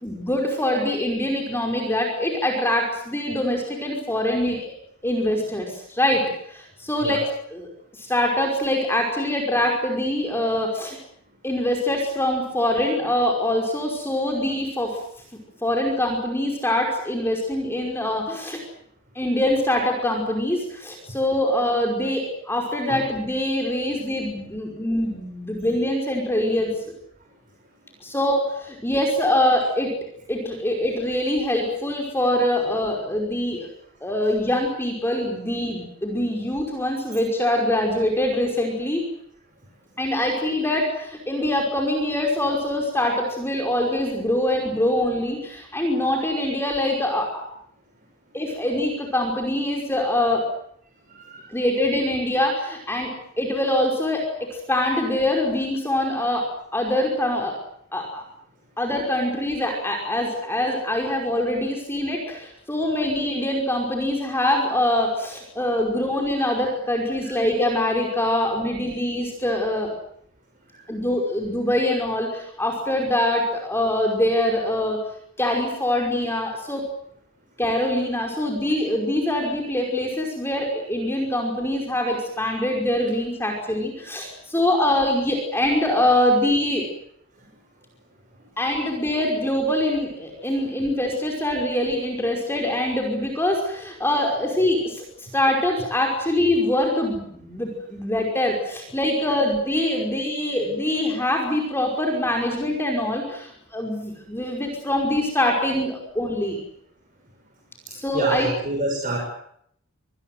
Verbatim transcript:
good for the Indian economic that it attracts the domestic and foreign i- investors, right? So like startups like actually attract the uh, investors from foreign uh, also, so the for, foreign company starts investing in uh, Indian startup companies. So uh, they after that they raise the mm, mm, billions and trillions. So yes, uh, it it it really helpful for uh, uh, the uh, young people, the the youth ones which are graduated recently. And I feel that in the upcoming years also startups will always grow and grow only, and not in India. Like uh, if any c- company is uh, created in India, and it will also expand their wings on uh, other co- uh, other countries. A- a- as as I have already seen it, so many Indian companies have uh, uh, grown in other countries like America, Middle East, uh, Du- Dubai and all. After that, uh, their uh, California, so Carolina. So the, these are the pla- places where Indian companies have expanded their wings actually. So uh, ye- and uh, the and their global in, in investors are really interested, and because uh, see s- startups actually work b- better. Like uh, they they they have the proper management and all, uh, with with from the starting only. So Yeah, I okay, let's start.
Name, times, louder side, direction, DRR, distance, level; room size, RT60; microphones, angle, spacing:
voice 1, 0.0-4.7 5.0-7.7 7.9-11.0 11.4-15.0 15.6-18.6 19.2-26.7 28.0-29.9 30.3-33.7 34.0-39.0 40.0-47.4 48.3-50.5 51.5-54.3 54.7-57.5 57.9-58.2 58.8-69.9 70.9-75.0 75.4-76.8 77.6-86.9 88.6-106.6 107.9-108.5, left 1 dB, 10° left, 1 dB, 5.4 m, -24 dB
voice 2, 107.9-109.2, right 1 dB, 40° right, 1 dB, 6.3 m, -28 dB
26.0 x 20.5 x 8.0 m, 0.68 s
head